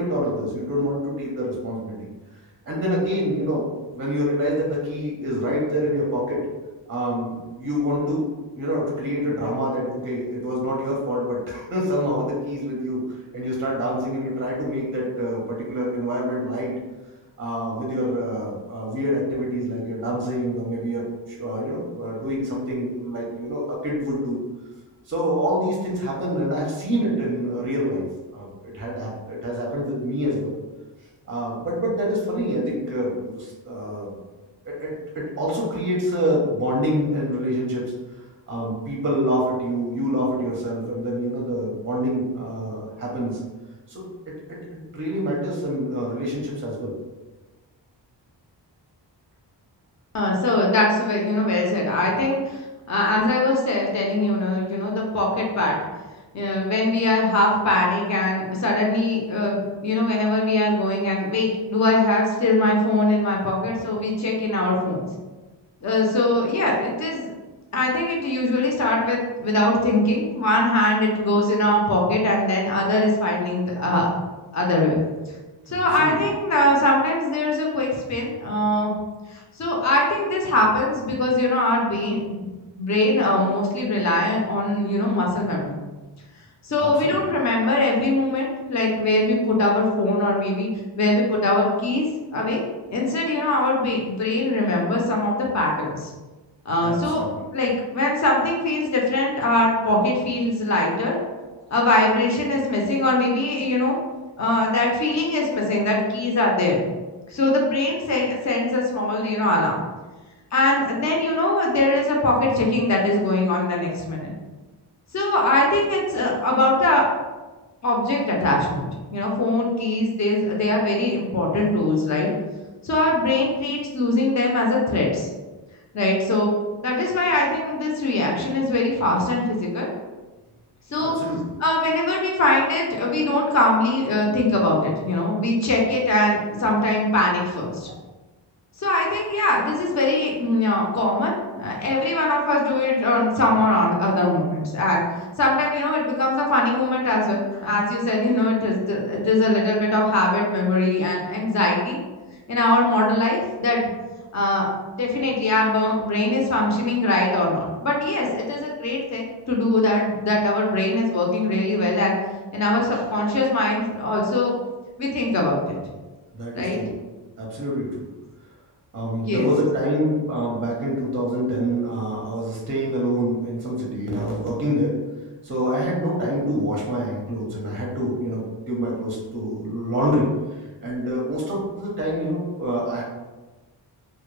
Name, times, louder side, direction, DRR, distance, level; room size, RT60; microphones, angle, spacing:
voice 1, 0.0-2.0 2.7-3.7 3.9-6.4 6.9-8.2 8.6-13.0 13.3-16.7 17.4-24.4 25.1-28.1 28.3-30.5 31.3-34.2 34.6-37.9 38.5-43.4 43.9-44.1 44.5-46.9 75.7-76.2 86.8-87.2 96.8-97.4 131.0-131.5 166.3-166.9 167.4-168.1 168.9-175.0 175.4-183.0, equal, 30° right, -2 dB, 0.5 m, -26 dB
voice 2, 50.1-52.6 52.9-55.8 56.3-65.1 65.8-67.3 67.7-74.1 74.5-75.0 75.7-78.9 79.6-82.5 82.8-85.8 86.6-90.7 91.0-92.1 92.3-92.6 92.9-96.1 96.7-97.3 97.5-101.2 101.7-104.0 104.4-106.9 107.3-109.8 110.5-114.3 115.1-117.0 117.8-122.3 122.8-125.3 125.9-126.5 126.8-129.9 130.9-131.2 131.6-137.9 138.8-145.0 145.4-152.0 152.5-153.8 154.3-154.7 155.0-162.2 162.5-164.5 165.0-165.8 166.5-166.8 169.2-169.5, left 2 dB, 40° left, -1 dB, 0.6 m, -21 dB
2.1 x 2.1 x 3.0 m, 1.2 s
wide cardioid pair, 120°, 44 cm